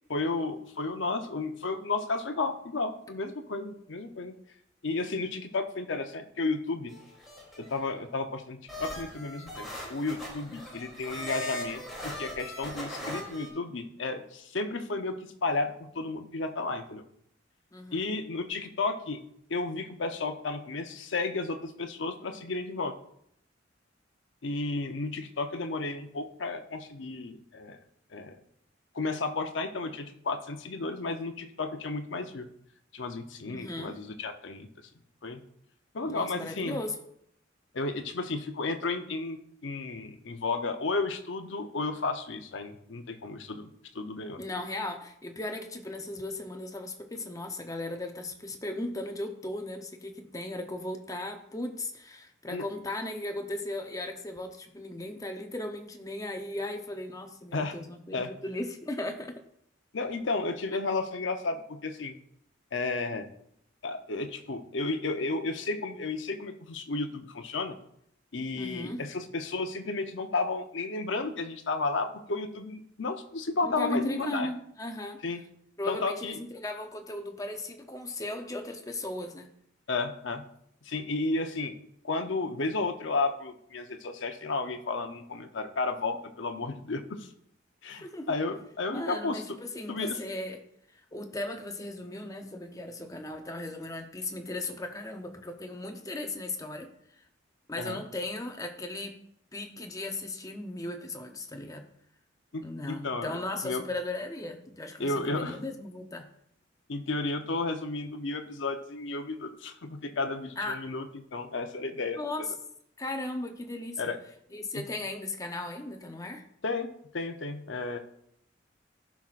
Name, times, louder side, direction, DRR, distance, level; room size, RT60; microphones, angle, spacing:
voice 1, 0.1-4.3 4.8-6.9 7.6-17.0 17.9-19.2 19.5-22.9 24.4-27.8 28.1-28.4 28.9-32.5 32.9-34.7 35.2-35.4 35.9-36.8 37.7-39.4 39.6-43.7 43.9-44.4 52.5-52.6 57.5-57.8 58.1-58.3 59.9-62.2 62.7-63.3 63.8-67.8 68.3-74.5 75.2-75.4 75.9-76.4 79.9-80.4 80.8-81.7 82.0-87.3 87.8-89.4 89.9-90.2 97.8-98.0 102.5-103.4 103.6-103.8 105.0-105.6 106.9-111.0 111.3-112.2 114.0-114.2 114.7-114.8 116.6-118.0, left 3 dB, 65° left, 6 dB, 0.7 m, -33 dB
sound 1, 6.9-7.9 8.7-13.5, left 1 dB, ahead, 2.9 m, -40 dB
voice 2, 17.7-18.1 33.4-34.0 36.1-37.0 44.4-59.3 68.6-69.0 73.6-75.2 75.8-79.5 87.9-88.3 88.9-90.6 91.1-96.9 97.7-99.1 99.5-101.8 102.6-106.3 110.6-110.8 112.2-112.5 113.0-114.0 114.5-116.4, left 2 dB, 15° left, 4 dB, 0.8 m, -37 dB
14.5 x 6.0 x 2.5 m, 0.73 s
head